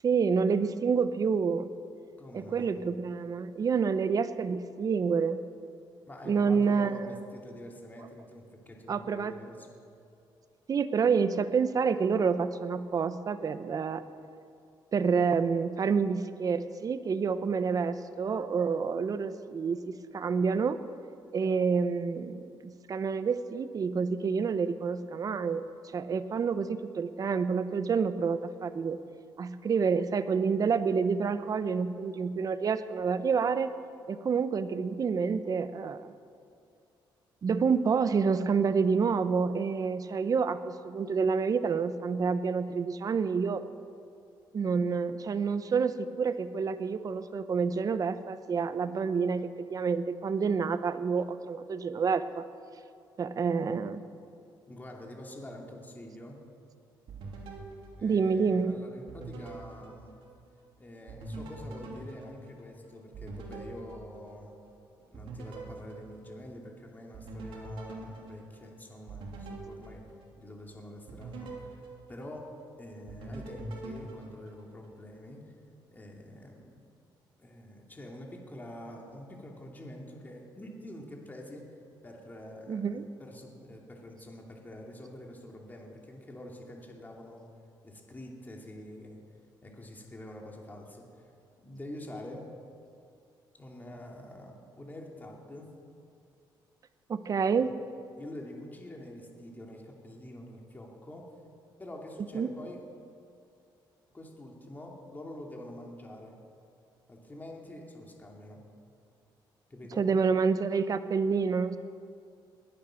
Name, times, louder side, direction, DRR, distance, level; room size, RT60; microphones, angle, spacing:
voice 1, 0.0-1.7 2.3-5.4 6.3-7.2 8.9-9.3 10.7-14.0 14.9-20.8 21.3-25.7 25.9-29.0 29.4-33.7 34.1-36.1 37.4-43.6 44.5-52.4 53.2-54.0 58.0-58.8 82.7-83.0 97.1-97.7 102.3-102.5 110.0-111.8, right 5 dB, 45° right, 11 dB, 0.8 m, -28 dB
voice 2, 2.2-2.7 6.1-9.7 54.7-56.4 58.0-60.1 60.8-64.5 65.1-70.0 70.4-71.8 72.1-72.5 72.8-75.5 75.9-76.8 77.4-81.7 82.0-87.4 87.8-89.2 89.6-91.3 91.6-92.5 93.5-95.7 97.6-97.7 98.2-101.3 101.8-102.8 104.1-106.4 107.1-108.6 109.7-110.1, left 1 dB, 20° left, 0 dB, 2.6 m, -46 dB
sound 1, 57.1-58.7 59.1-60.7 61.1-64.7 65.1-66.7 67.1-70.6 71.1-72.7 73.1-75.0, right 2 dB, 80° right, 2.7 m, -44 dB
21.0 x 8.8 x 6.3 m, 2.5 s
cardioid pair, 100°, 9 cm